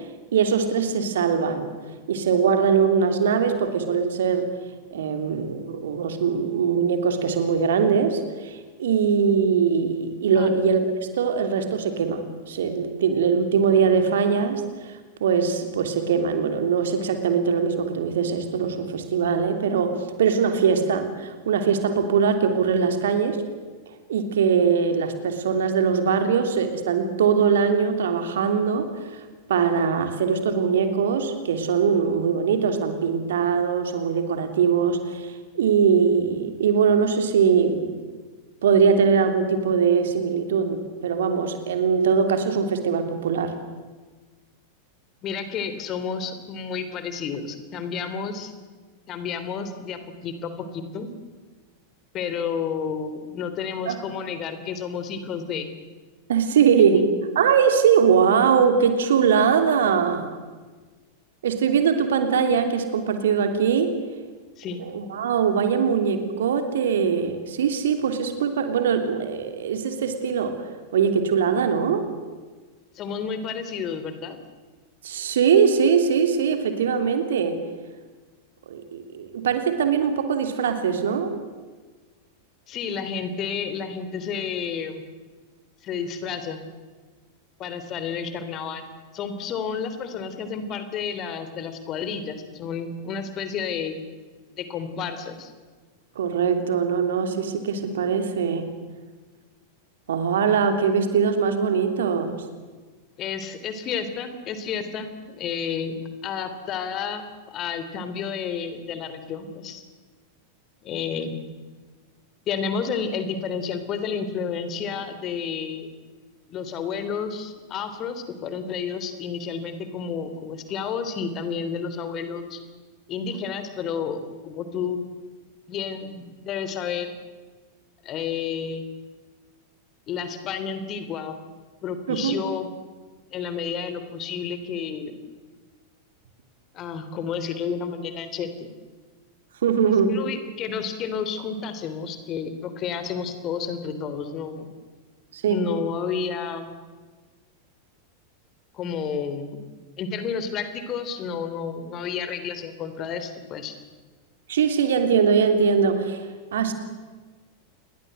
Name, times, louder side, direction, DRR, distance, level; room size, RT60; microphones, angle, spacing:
voice 1, 0.3-1.7 2.1-4.5 4.9-14.6 14.9-23.4 24.1-28.9 29.5-38.0 38.6-43.6 53.9-54.0 56.3-57.0 57.3-60.3 61.4-63.9 64.8-70.6 70.9-72.0 75.0-77.6 78.7-81.3 96.1-98.7 100.1-102.4 132.1-132.3 139.6-140.2 145.3-145.6 154.5-156.2 156.5-156.7, right 6 dB, 60° right, 7 dB, 3.2 m, -21 dB
voice 2, 45.2-48.5 49.1-51.1 52.1-55.7 64.6-64.8 72.9-74.4 82.7-85.0 85.8-86.6 87.6-88.8 89.1-94.0 94.5-95.5 103.2-106.0 106.2-109.8 110.8-111.4 112.5-115.9 116.5-122.6 123.1-125.0 125.7-127.1 128.0-128.9 130.1-131.4 131.8-132.7 133.3-135.1 136.7-138.7 140.1-144.7 145.4-146.7 148.7-149.6 150.0-153.8, left 6 dB, 35° left, 10 dB, 3.4 m, -31 dB
28.5 x 22.0 x 8.0 m, 1.4 s
figure-of-eight pair, 90°, 0 cm